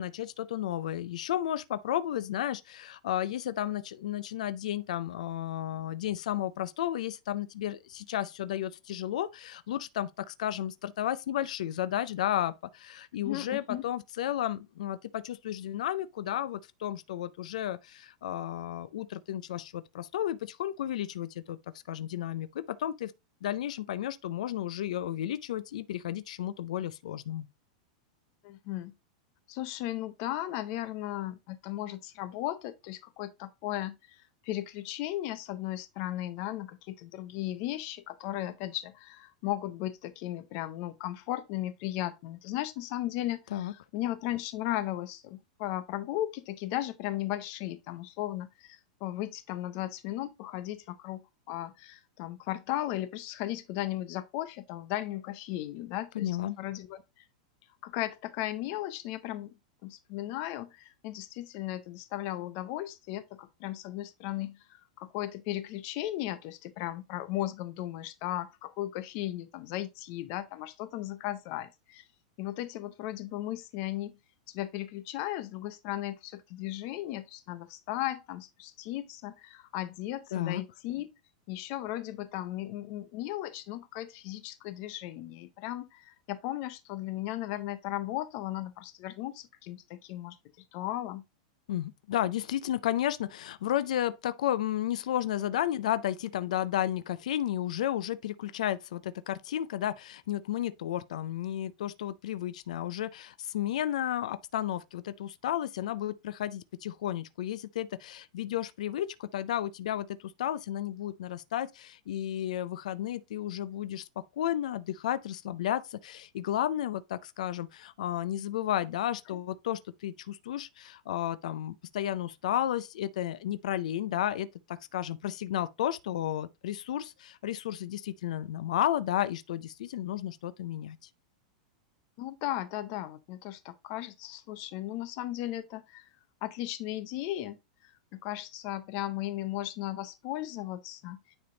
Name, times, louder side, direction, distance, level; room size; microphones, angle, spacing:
voice 1, 0.0-21.6 21.9-23.1 23.4-27.5 43.5-43.7 56.1-56.6 80.3-80.6 91.7-114.1 114.4-131.0, left 12 dB, 70° left, 0.4 m, -33 dB
voice 2, 13.1-13.9 28.4-28.9 29.5-56.3 56.6-57.0 57.8-59.5 59.8-64.6 65.0-72.0 72.4-74.2 74.5-81.1 81.5-90.4 90.7-91.2 119.3-119.4 132.2-136.1 136.4-137.6 137.8-141.4, left 14 dB, 35° left, 0.7 m, -36 dB
9.6 x 3.5 x 3.8 m
supercardioid pair, 170°, 4 cm